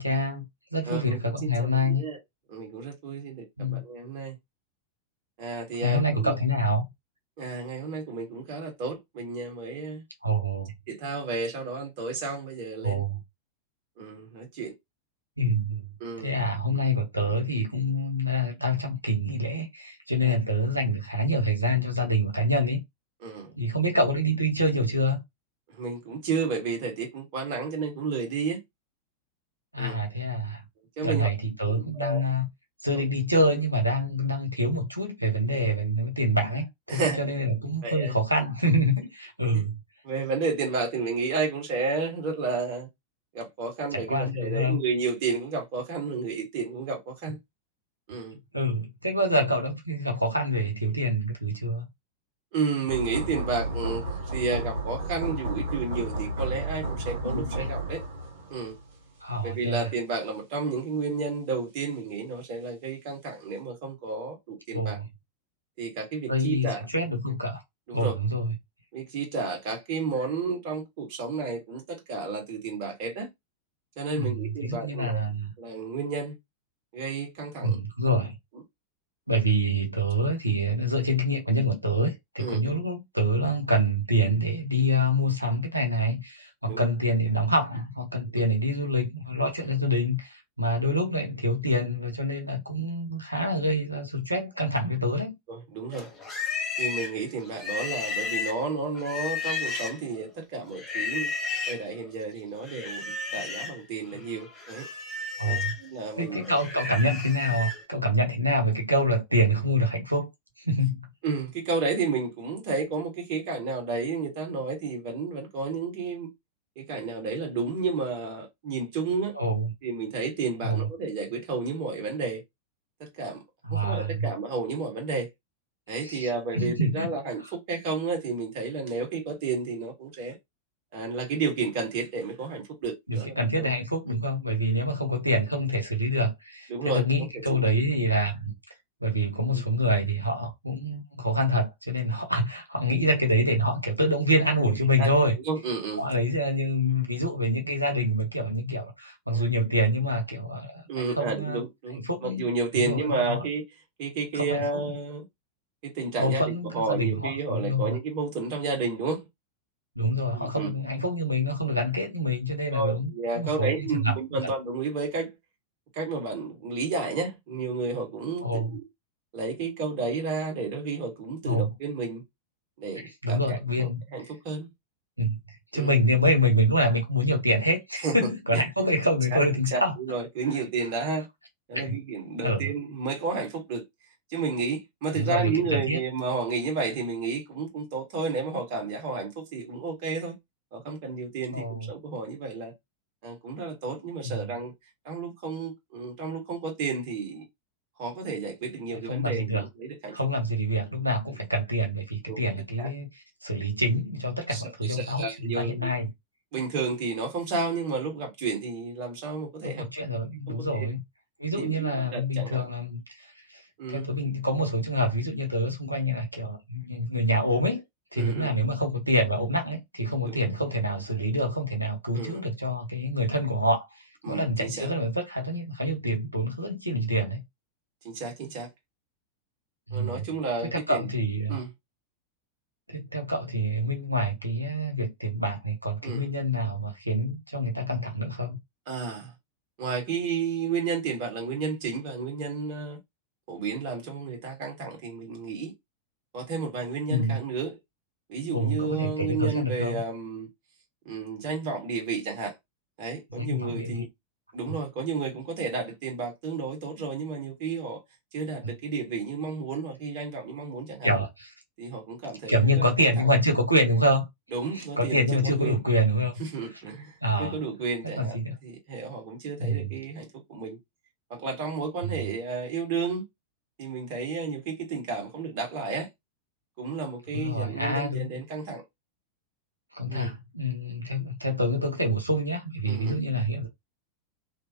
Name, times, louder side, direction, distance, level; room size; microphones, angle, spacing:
voice 1, 0.0-2.0 3.6-3.8 5.8-6.9 10.2-10.7 12.8-13.2 15.4-15.9 16.2-22.8 23.6-25.2 29.7-30.6 31.0-32.5 32.8-39.8 43.9-44.8 48.5-51.8 57.2-57.7 59.2-59.9 64.7-65.1 66.3-67.6 67.9-68.5 74.1-74.4 74.6-75.5 77.6-78.3 79.3-95.4 104.1-104.2 105.4-105.7 106.2-110.3 110.6-111.1 119.3-119.7 120.6-120.8 123.7-124.3 126.0-127.1 133.1-138.5 139.0-145.3 146.0-150.8 151.2-151.6 152.0-152.5 152.7-153.4 154.3-154.8 156.2-158.0 160.0-163.1 163.4-163.7 164.0-164.2 168.4-168.8 171.4-171.7 172.9-174.0 175.2-179.9 181.7-182.0 182.4-182.7 185.1-186.0 191.5-191.9 194.4-194.5 198.9-199.6 200.1-203.1 203.4-206.1 209.6-211.0 211.4-213.6 213.9-217.8 218.1-227.4 229.9-230.3 230.7-231.6 232.9-238.6 247.1-247.4 248.5-250.0 253.3-254.0 261.0-261.5 262.5-264.2 264.7-266.4 267.2-267.6 268.2-268.5 269.6-269.9 277.3-278.3 279.9-283.7, equal, 85° right, 0.7 m, -26 dB
voice 2, 0.9-2.2 2.5-4.4 5.4-6.3 7.4-10.0 10.9-13.0 14.0-14.7 16.0-16.3 20.2-20.4 23.2-23.5 25.7-28.6 29.8-30.0 31.0-31.3 31.6-32.2 32.9-33.0 36.9-37.2 37.8-38.1 39.4-39.6 40.0-42.9 43.3-47.4 48.1-48.4 52.5-58.0 58.5-58.8 59.4-65.0 65.8-66.8 67.9-68.1 68.9-73.3 74.0-75.2 75.6-76.4 76.9-77.8 82.4-82.6 86.7-86.9 95.5-96.1 96.8-101.3 101.7-104.9 105.4-106.6 111.2-116.3 116.8-119.4 119.8-122.4 123.0-125.3 125.9-130.4 130.9-133.7 134.1-134.2 134.7-134.8 136.7-137.6 139.5-139.6 145.0-145.1 145.4-146.0 149.3-149.4 150.9-153.6 154.0-155.2 155.8-159.3 160.3-160.7 162.7-165.3 165.9-168.8 169.3-172.2 172.8-174.7 175.7-175.9 178.0-178.7 179.3-179.4 179.7-181.3 181.7-183.8 184.3-190.3 190.7-192.7 193.2-194.7 195.0-197.5 198.0-200.2 202.3-202.4 202.8-202.9 204.5-204.6 204.9-205.9 206.5-209.8 210.5-211.0 211.5-212.7 213.8-214.1 218.2-218.5 220.2-220.5 222.1-222.4 224.2-224.9 228.0-228.7 229.9-231.1 231.5-231.7 236.0-236.3 238.9-239.3 239.8-243.0 243.5-245.7 246.3-247.8 248.3-250.5 251.1-252.5 253.0-254.1 254.5-258.0 258.3-261.1 261.8-263.3 264.5-265.8 266.4-268.3 268.6-270.8 271.3-273.2 273.8-276.1 276.8-278.8 280.1-280.3 282.9-283.2, right 4 dB, 45° right, 1.7 m, -32 dB
sound 1, 52.9-59.0 59.2-59.3, right 2 dB, 60° right, 1.2 m, -32 dB
Livestock farm animals working animals, 95.9-100.2 100.7-101.9 102.6-103.8 104.2-107.8, left 4 dB, 25° left, 1.2 m, -33 dB
3.0 x 2.7 x 2.9 m
figure-of-eight pair, 90°, 0 cm